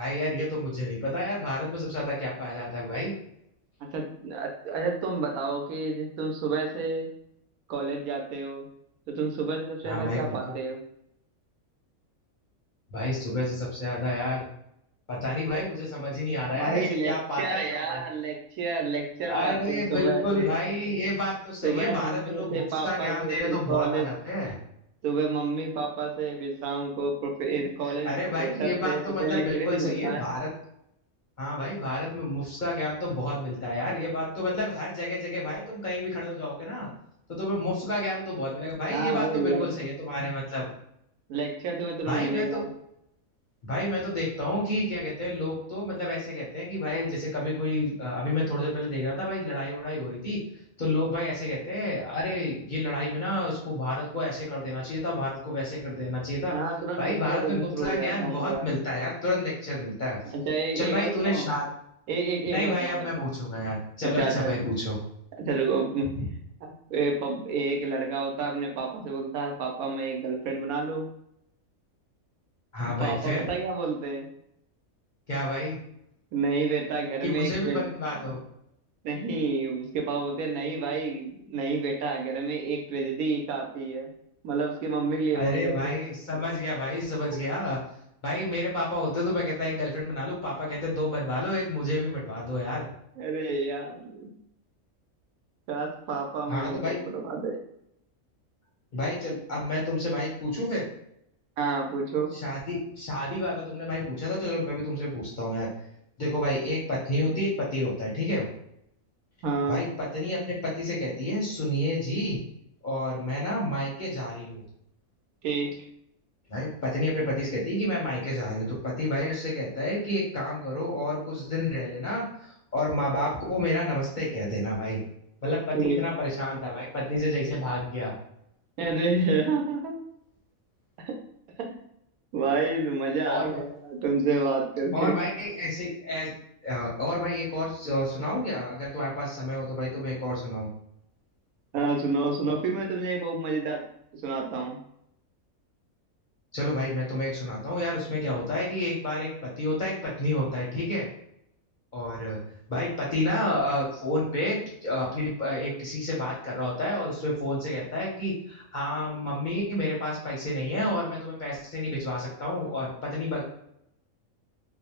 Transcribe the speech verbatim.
भाई यार ये तो मुझे नहीं पता यार, भारत में सबसे ज्यादा क्या पाया जाता है भाई? अच्छा अच्छा, तुम बताओ कि जैसे तुम सुबह से कॉलेज जाते हो, तो तुम सुबह से सबसे हाँ ज्यादा भाई क्या बता। पाते हो? भाई सुबह से सबसे ज्यादा यार, पता नहीं भाई, मुझे समझ ही नहीं आ रहा यार भाई, ऐसे क्या पाता लेक्चर है क्या भाई? यार, लेक्चर लेक्चर पाते हो अरे सुबह बिल्कुल से। भाई, ये बात तो सही है, सुबह भारत में मम्मी लोग से बुक्स का पापा ज्ञान से दे रहे फिर तो बहुत आ कॉलेज, जाते हैं। सुबह मम्मी पापा से फिर शाम को प्रोफे कॉलेज अरे भाई प्रोफेसर ये से, बात तो तो फिर मतलब लेक्चर बिल्कुल ही सही है, मिलता है। भारत। हाँ भाई, भारत में मुफ्त का ज्ञान तो बहुत मिलता है यार, ये बात तो मतलब हर जगह जगह भाई, तुम कहीं भी खड़े हो जाओगे ना, तो तुम्हें मुफ्त का ज्ञान तो बहुत मिलेगा भाई, ये हाँ बात तो वही बिल्कुल वही, सही है तुम्हारे मतलब। लेक्चर तुम्हें तुरंत भाई मैं मिलेगा। तो भाई मैं तो देखता हूँ कि क्या कहते हैं लोग, तो मतलब ऐसे कहते हैं कि भाई जैसे कभी कोई अ, अभी मैं थोड़ी देर पहले देख रहा था भाई, लड़ाई वड़ाई हो रही थी, तो लोग भाई ऐसे कहते हैं, अरे ये लड़ाई में ना उसको, भारत को ऐसे कर देना चाहिए था, भारत को वैसे कर देना चाहिए था। हाँ तुरंत भाई लेक्चर भारत में देना मुफ्त शुरू हो का ज्ञान जाता है बहुत उनका। मिलता है यार, तुरंत लेक्चर मिलता है। अच्छा ए, चल एक भाई बात तूने सुनो, शा... ए, एक एक नहीं बात भाई, सुनो अब मैं देखो। पूछूंगा यार, चलो अच्छा अच्छा अच्छा भाई पूछो। अच्छा रुको, ए, पप- एक लड़का होता है, अपने पापा से बोलता है पापा मैं एक गर्लफ्रेंड बना लूं। हाँ भाई पापा फिर? पता क्या बोलते हैं? क्या भाई? नहीं बेटा, घर कि में एक मुझे भी प्रिं- बनवा दो? नहीं, उसके पापा बोलते हैं नहीं भाई, नहीं बेटा, घर में एक ट्रेजेडी ही काफी है। मतलब उसकी मम्मी भी ये बोल अरे रही है। भाई समझ गया भाई, समझ गया। भाई मेरे पापा होते तो मैं कहता एक गर्लफ्रेंड बना लूं, पापा कहते दो बनवा लो, एक मुझे भी बनवा दो यार। अरे यार, काश पापा हाँ तो मुझे भाई, एक बनवा दे। भाई चल अब मैं तुमसे भाई पूछूं फिर। हाँ पूछो। शादी शादी वाला तुमने भाई पूछा था, चलो मैं भी तुमसे पूछता हूँ यार। देखो भाई, एक पत्नी होती है, एक पति होता है, ठीक है। हाँ भाई पत्नी अपने पति से कहती है, सुनिए जी, और मैं ना मायके जा रही हूँ। ठीक। भाई पत्नी अपने पति से कहती है कि मैं मायके जा रही हूँ, तो पति भाई उससे कहता है कि एक काम करो और कुछ दिन रह लेना, और माँ बाप को मेरा नमस्ते कह देना भाई। मतलब पति ठीक। इतना परेशान था भाई, पत्नी से जैसे भाग गया। अरे यार, भाई मजा आ और गया तुमसे बात और करके। भाई एक ऐसी ऐ, अ, और भाई एक और स- सुनाऊं क्या, अगर तुम्हारे पास समय हो तो भाई तुम्हें एक और सुनाऊं। हाँ सुनो सुनो, फिर मैं तुझे एक बहुत मजेदार सुनाता हूँ। चलो भाई मैं तुम्हें एक सुनाता हूँ यार, उसमें क्या होता है कि एक बार एक पति होता है, एक पत्नी होता है, ठीक है। और भाई पति ना अ, फोन पे अ, अपनी प- एक किसी से बात कर रहा होता है, और उसपे फोन से कहता है कि हाँ मम्मी मेरे पास पैसे नहीं है, और मैं तुम्हें पैसे नहीं भिजवा सकता हूँ, और पत्नी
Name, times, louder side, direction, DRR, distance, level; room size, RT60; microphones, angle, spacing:
voice 1, 0.0-3.1 9.8-10.5 12.9-14.5 15.1-18.0 19.3-24.6 27.8-30.5 31.4-36.9 37.3-40.7 42.1-42.6 43.6-50.4 50.8-56.5 57.0-60.2 60.7-61.7 62.5-65.0 72.7-73.4 75.3-75.8 77.2-78.4 85.3-87.8 88.2-92.9 96.5-97.0 98.9-100.9 102.3-105.7 106.2-108.5 109.7-112.4 112.8-114.6 116.5-125.0 125.4-128.1 133.3-133.6 134.9-136.3 136.6-140.7 146.5-151.0 151.9-163.4, left 1 dB, 50° left, -5 dB, 0.6 m, -30 dB
voice 2, 3.8-7.1 7.7-8.7 9.1-10.8 16.5-20.5 21.6-24.1 25.0-30.3 38.9-39.7 41.3-42.7 56.5-58.7 60.2-61.5 62.1-63.3 64.0-64.7 65.4-66.1 66.9-71.1 72.8-74.3 76.3-77.8 79.0-84.1 84.4-85.9 87.3-87.4 93.2-94.3 95.7-97.6 101.6-102.4 109.4-109.9 115.4-115.8 125.7-126.0 128.8-130.0 131.0-131.2 131.6-131.8 132.3-135.2 141.7-143.8 144.1-144.8, right 4 dB, 80° right, 2 dB, 1.0 m, -29 dB
2.5 x 2.0 x 2.8 m, 0.74 s
omnidirectional pair, 1.5 m